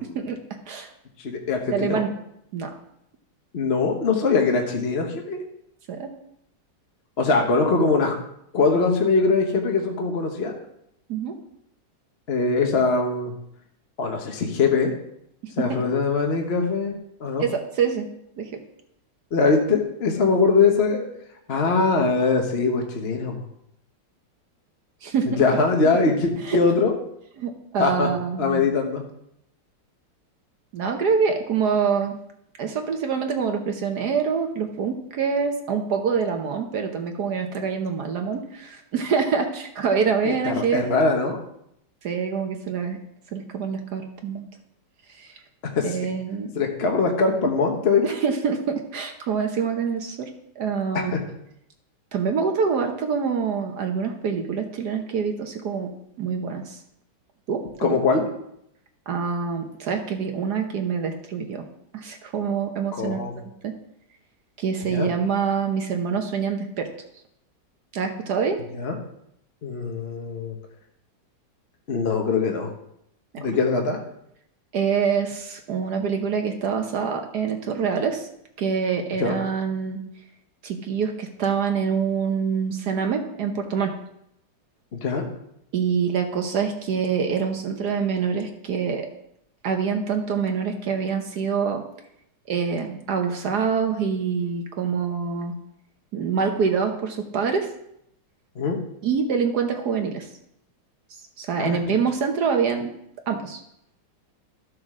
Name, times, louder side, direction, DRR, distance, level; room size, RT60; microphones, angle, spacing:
voice 1, 0.0-0.4 0.7-0.9 1.7-2.1 2.5-2.7 5.9-6.1 11.1-11.3 15.7-15.8 17.4-18.1 18.4-18.5 25.0-25.4 26.4-26.6 27.4-28.7 30.7-32.2 32.6-41.0 42.0-43.0 43.3-44.4 45.1-45.4 45.8-46.5 48.0-50.3 50.6-51.1 52.1-55.9 56.2-56.8 57.5-58.0 59.1-61.6 61.9-63.7 64.6-66.9 67.9-68.6 73.3-73.5 74.7-78.3 78.6-80.0 80.6-84.0 85.7-89.1 89.6-91.8 92.5-95.5 96.1-97.7 99.0-100.3 101.4-102.9 103.3-103.6, right 6 dB, 65° right, 4 dB, 1.4 m, -25 dB
voice 2, 1.2-2.0 3.5-5.4 7.2-8.1 8.5-10.5 12.3-13.3 14.0-14.9 15.6-17.4 19.3-21.1 21.5-23.3 25.3-26.9 27.8-28.1 28.4-29.0 40.2-41.4 45.7-46.0 46.5-48.1 50.9-51.2 57.8-58.2 63.0-63.4 64.9-65.1 68.8-68.9 69.6-70.5 71.9-72.7 73.4-74.0 79.2-79.4 84.9-85.3 98.6-98.8 101.6-101.8, left 4 dB, 40° left, 2 dB, 1.1 m, -22 dB
13.5 x 6.4 x 3.6 m, 0.76 s
omnidirectional pair, 2.0 m